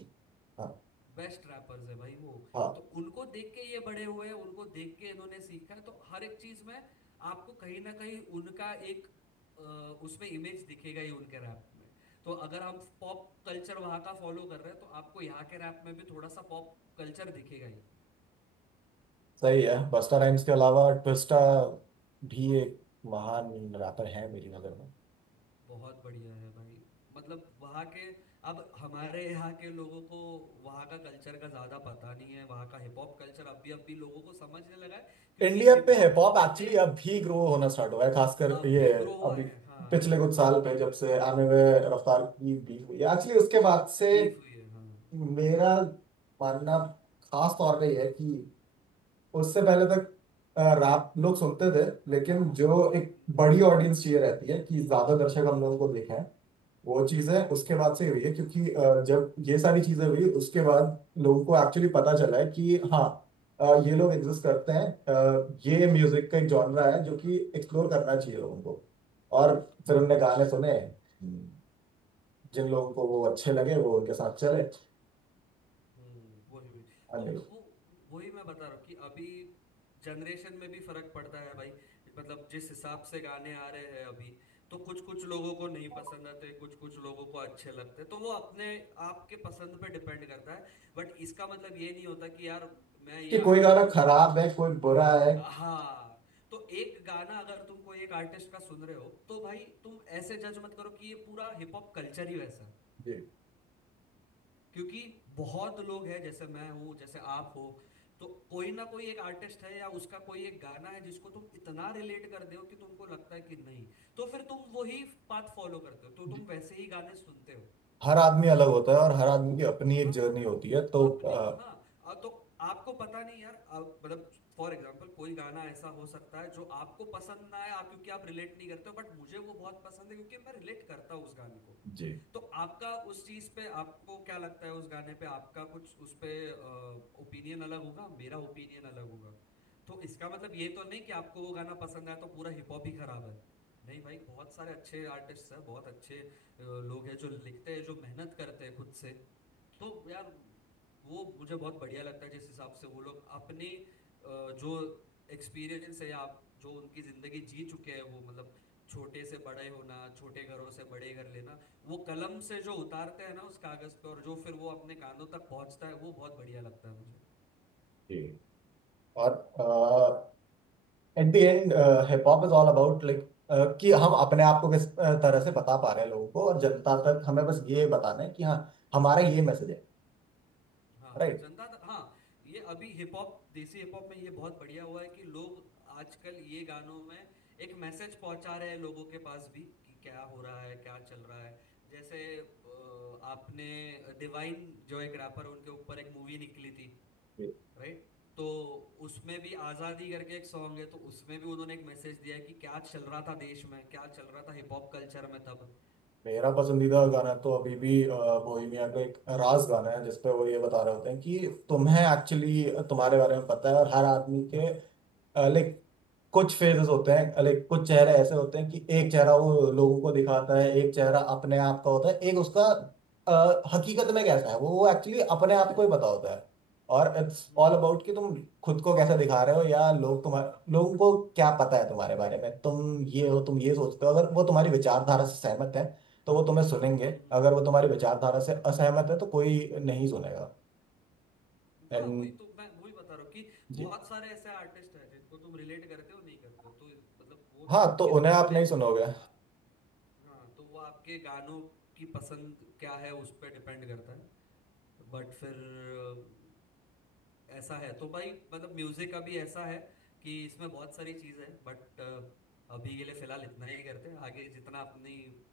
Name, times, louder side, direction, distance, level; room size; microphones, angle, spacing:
voice 1, 1.0-2.4 2.9-6.8 7.2-9.0 9.6-16.7 17.0-17.8 25.6-26.8 27.1-36.8 38.5-40.1 44.1-45.0 53.2-53.3 57.4-57.6 66.2-66.5 69.9-70.3 76.0-79.5 80.0-94.4 95.4-102.7 104.7-117.6 119.9-120.3 121.0-131.6 132.1-139.3 139.9-143.3 143.8-149.2 149.8-150.5 151.0-153.8 154.2-155.0 155.3-158.5 158.9-167.2 180.9-187.3 187.6-189.7 190.0-191.5 191.8-196.9 197.7-197.9 198.4-205.7 227.5-227.7 237.1-237.4 238.5-238.6 241.8-247.9 248.2-248.7 249.0-249.3 250.2-251.7 252.0-254.3 255.0-256.5 257.5-262.3 262.7-265.4, left 4 dB, 75° left, 6.7 m, -45 dB
voice 2, 19.4-21.8 22.3-22.8 23.0-24.7 35.4-39.4 39.9-44.3 45.1-46.0 46.4-46.9 47.3-48.5 49.3-50.1 50.6-56.3 56.8-63.2 63.6-68.8 69.3-70.9 71.2-71.5 72.5-74.8 77.1-77.4 93.3-95.4 103.1-103.2 118.0-121.6 131.9-132.2 168.1-168.4 169.2-170.3 171.2-179.8 181.1-181.4 197.4-197.5 206.2-214.8 215.3-215.8 216.3-222.9 223.3-226.4 226.9-235.9 236.3-240.5 241.9-242.3 243.8-243.9 247.7-249.2, right 6 dB, 30° right, 0.7 m, -25 dB
28.0 x 11.5 x 2.6 m
cardioid pair, 110°, 17 cm